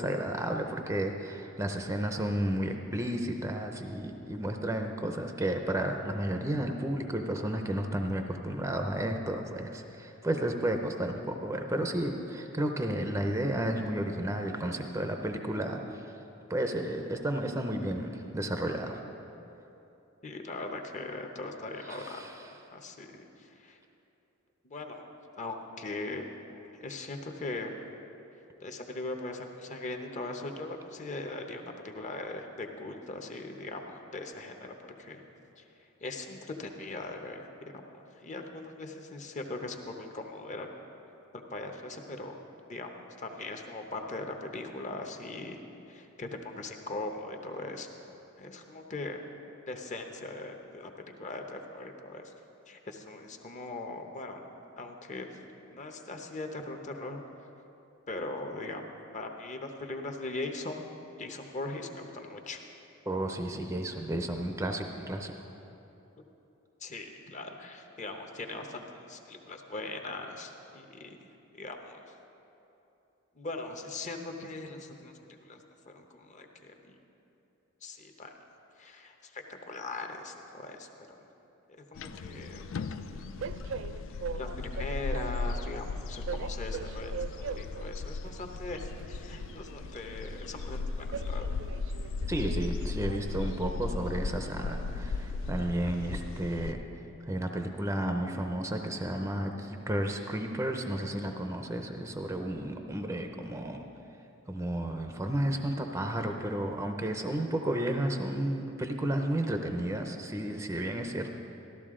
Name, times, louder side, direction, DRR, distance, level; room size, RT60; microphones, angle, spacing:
voice 1, 0.0-16.1 16.5-19.0 21.9-22.3 63.1-65.3 92.3-96.8 97.3-103.9 104.5-111.3, right 1 dB, 15° right, 4 dB, 0.6 m, -32 dB
voice 2, 20.2-22.2 22.7-23.8 24.6-26.2 26.7-27.7 28.6-35.2 35.6-37.5 37.9-40.7 41.3-42.4 42.7-45.6 45.9-47.9 48.4-49.2 49.7-52.3 52.7-54.5 54.8-55.4 55.7-57.2 58.1-58.8 59.1-62.6 66.8-71.2 71.5-72.1 73.3-75.6 75.9-77.0 77.8-78.3 78.8-81.3 81.9-82.7 84.1-91.5, left 2 dB, 35° left, 4 dB, 0.8 m, -40 dB
sound 1, 82.0-96.7, left 4 dB, 65° left, 0.4 m, -36 dB
Train, 82.0-96.0, right 6 dB, 65° right, 0.3 m, -43 dB
14.0 x 12.5 x 3.7 m, 2.9 s
head